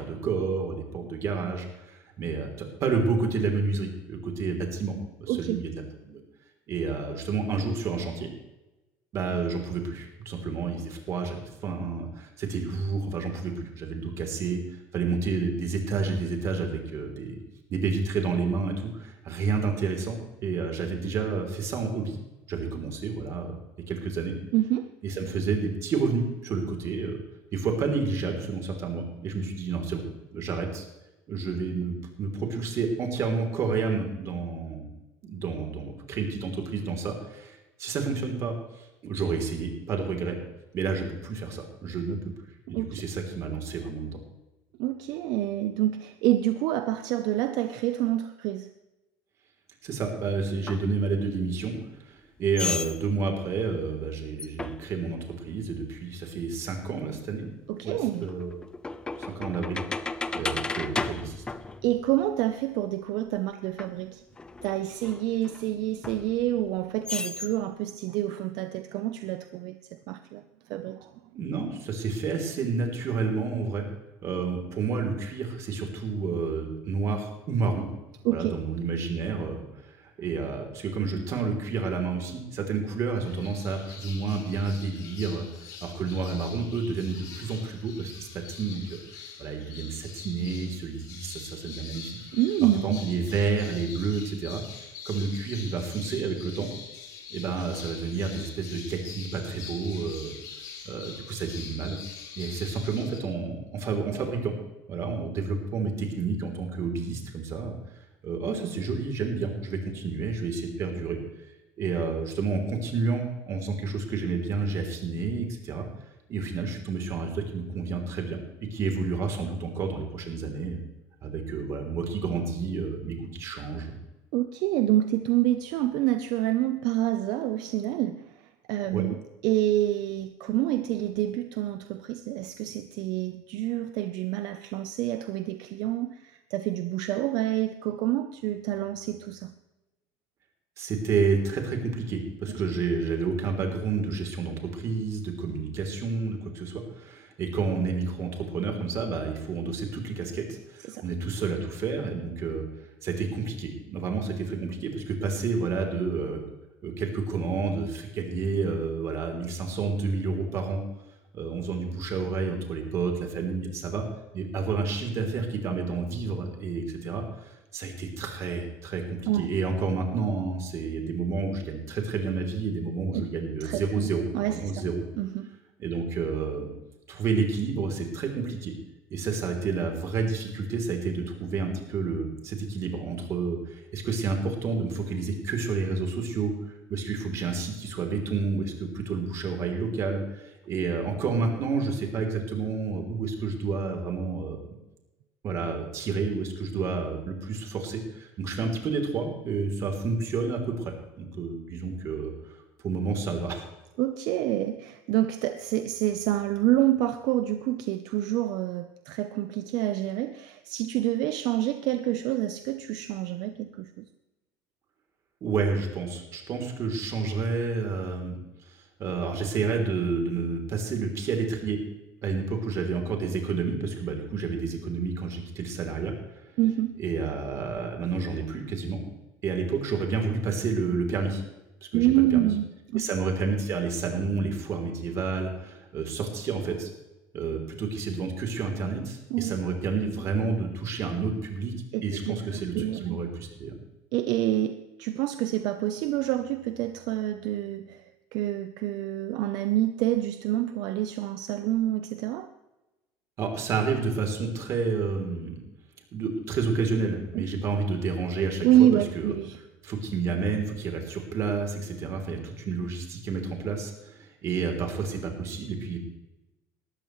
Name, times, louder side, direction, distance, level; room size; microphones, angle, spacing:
voice 1, 0.0-4.9 5.2-6.2 6.7-8.3 9.1-17.4 17.7-22.2 22.5-23.6 23.9-24.3 25.0-27.2 27.5-30.0 30.3-30.9 31.3-34.9 35.2-40.4 40.7-42.2 42.7-44.2 49.8-57.5 57.8-58.5 59.2-61.4 71.3-73.9 74.2-77.8 78.3-92.2 92.8-94.6 95.0-96.7 97.3-100.3 100.8-102.0 102.4-104.5 104.9-107.8 108.2-111.2 111.8-115.9 116.3-120.8 121.2-124.0 128.9-129.0 140.8-152.6 153.0-156.4 156.8-160.8 161.3-164.1 164.3-175.0 175.8-176.7 177.1-178.7 179.1-186.5 186.9-194.6 195.4-202.3 202.8-203.6 215.4-218.4 218.7-221.8 222.2-226.1 227.0-229.0 229.4-231.4 231.9-232.5 232.9-236.9 237.3-241.7 242.0-243.7 253.4-255.6 256.1-258.9 259.1-259.3 259.8-266.0, right 4 dB, 45° right, 3.4 m, -30 dB
voice 2, 5.3-5.6 24.5-24.9 42.7-43.0 44.8-48.7 57.7-58.3 61.8-64.2 64.6-70.4 70.7-71.1 78.2-78.6 92.3-93.0 124.3-128.4 128.7-139.5 142.5-142.6 150.9-151.0 169.3-169.5 173.1-173.3 173.6-174.8 175.2-175.6 204.0-214.1 226.6-227.0 231.9-232.7 232.9-233.1 239.3-239.5 241.9-243.2 244.1-252.5 257.3-257.5 258.6-259.6, right 14 dB, 70° right, 0.7 m, -27 dB
sound 1, 50.7-50.8 52.6-53.0 54.4-54.9 57.0-57.1 57.8-62.4 63.8-63.9 64.4-65.6 66.0-66.7 67.0-67.5, left 3 dB, 10° left, 0.6 m, -34 dB
swallows in maya temple, 83.2-103.2, left 6 dB, 55° left, 3.5 m, -44 dB
20.0 x 13.5 x 3.2 m
cardioid pair, 140°, 7 cm